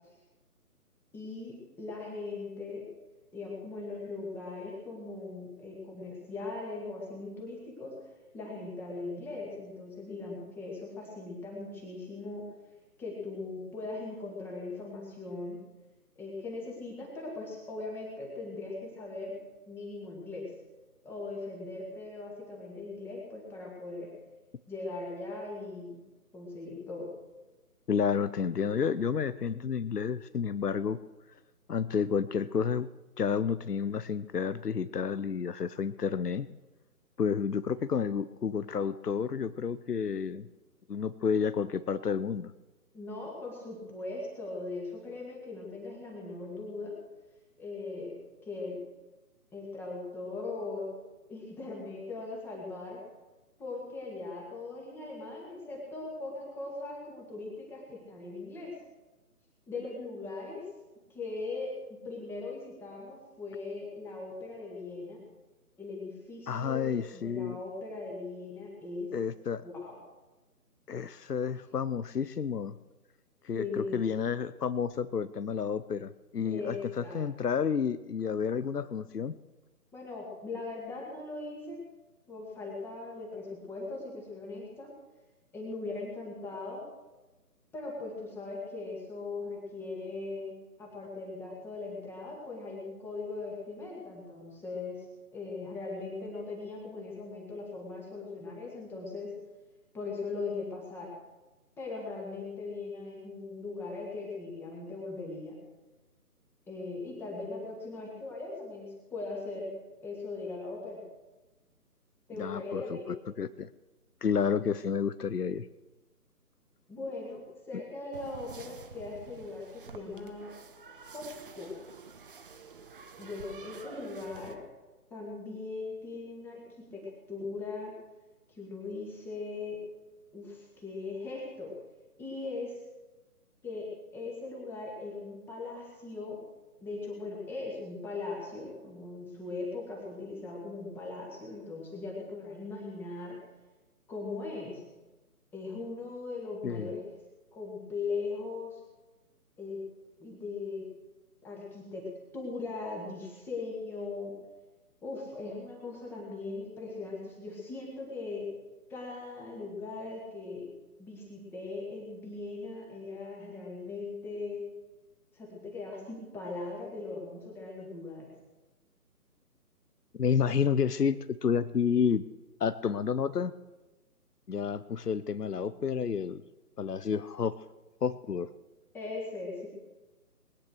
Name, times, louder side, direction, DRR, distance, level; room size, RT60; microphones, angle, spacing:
voice 1, 1.1-2.9 3.3-8.0 8.3-12.5 13.0-15.6 16.2-19.4 19.7-20.5 21.0-24.1 24.7-26.0 26.3-27.1 42.9-46.9 47.6-48.8 49.5-50.9 51.3-53.0 53.6-58.8 59.7-60.6 61.1-61.7 62.0-65.2 65.8-69.1 69.6-70.0 73.6-74.0 76.4-77.2 79.9-81.8 82.3-84.9 85.5-86.8 87.7-95.1 95.3-99.3 99.9-101.1 101.8-105.6 106.7-109.7 110.0-111.0 112.3-113.1 116.9-120.5 120.9-121.7 123.2-124.6 125.1-128.0 128.5-129.8 130.3-131.7 132.2-132.8 133.6-136.4 136.8-143.4 144.1-144.8 145.5-147.0 147.5-148.8 149.6-149.8 150.2-150.9 151.4-154.4 155.0-158.5 158.9-160.7 161.0-164.6 165.3-168.3 178.9-179.7, left 3 dB, 5° left, -2 dB, 1.9 m, -39 dB
voice 2, 27.9-31.0 31.7-32.9 33.2-36.5 37.2-40.5 40.9-42.5 66.5-67.6 69.1-69.6 70.9-72.8 73.4-79.3 112.3-113.0 113.4-113.7 114.2-115.7 146.6-146.9 170.1-172.3 172.6-173.5 174.5-176.4 176.8-177.6 178.0-178.5, left 6 dB, 80° left, 15 dB, 0.8 m, -30 dB
sound 1, 118.1-124.6, right 5 dB, 35° right, 1.3 m, -49 dB
20.5 x 9.9 x 6.4 m, 1.1 s
figure-of-eight pair, 150°, 46 cm